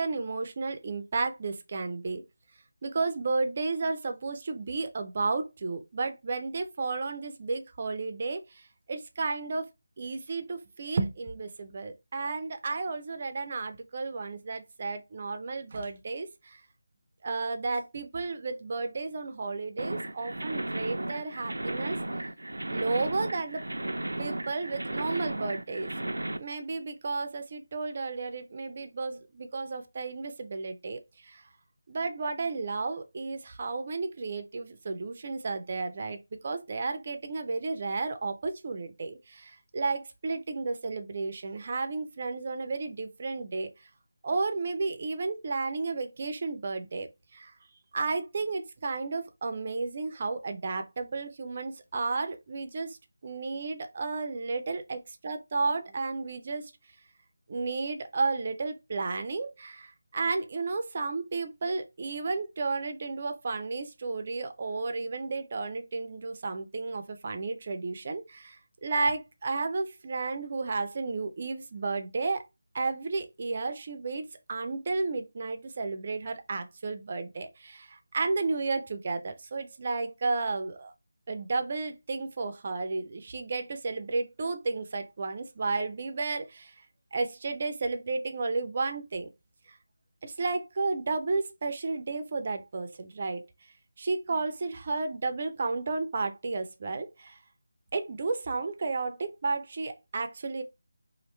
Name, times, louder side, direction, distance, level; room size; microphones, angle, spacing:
voice 1, 0.0-2.2 2.8-9.7 10.0-16.6 17.2-22.0 22.7-23.6 24.2-25.9 26.4-31.4 31.9-36.2 36.4-43.7 44.2-47.5 47.9-53.0 53.2-56.7 57.5-72.5 72.7-80.9 81.3-86.7 87.1-89.3 90.2-93.4 94.0-97.4 97.9-100.6, right 3 dB, 40° right, 0.5 m, -32 dB
sound 1, 19.8-26.4, right 1 dB, 85° right, 0.4 m, -34 dB
3.0 x 2.6 x 3.1 m
figure-of-eight pair, 165°, 0 cm